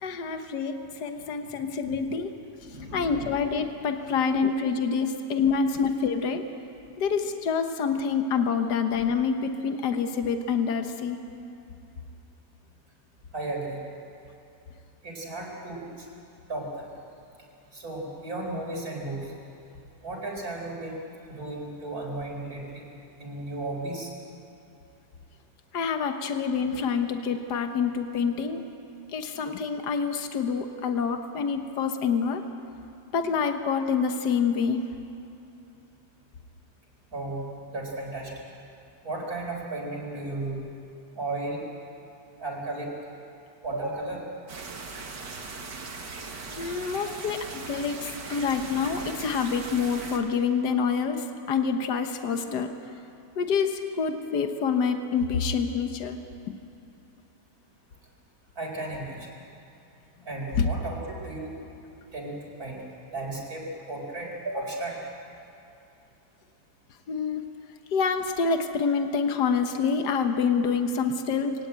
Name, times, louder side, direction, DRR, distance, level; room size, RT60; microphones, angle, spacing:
voice 1, 0.0-2.3 2.9-6.4 7.0-11.2 25.7-28.6 29.1-32.4 33.1-34.8 46.6-48.0 48.3-52.7 53.4-56.2 56.5-56.6 60.6-60.7 67.1-67.4 67.9-71.5, left 5 dB, 70° left, 6 dB, 1.8 m, -27 dB
voice 2, 2.6-3.3 4.0-4.1 13.3-13.8 15.0-16.1 16.5-16.9 17.7-19.3 20.0-21.0 21.3-22.9 23.2-24.1 37.1-37.4 37.7-38.4 39.0-40.6 41.1-41.6 42.4-42.9 43.6-44.2 47.0-47.2 58.5-59.3 60.2-61.5 62.1-62.8 63.1-65.0, right 2 dB, 55° right, -2 dB, 5.0 m, -34 dB
sound 1, 44.5-50.2, right 4 dB, 80° right, 2.5 m, -39 dB
23.0 x 17.5 x 8.9 m, 2.8 s
omnidirectional pair, 1.8 m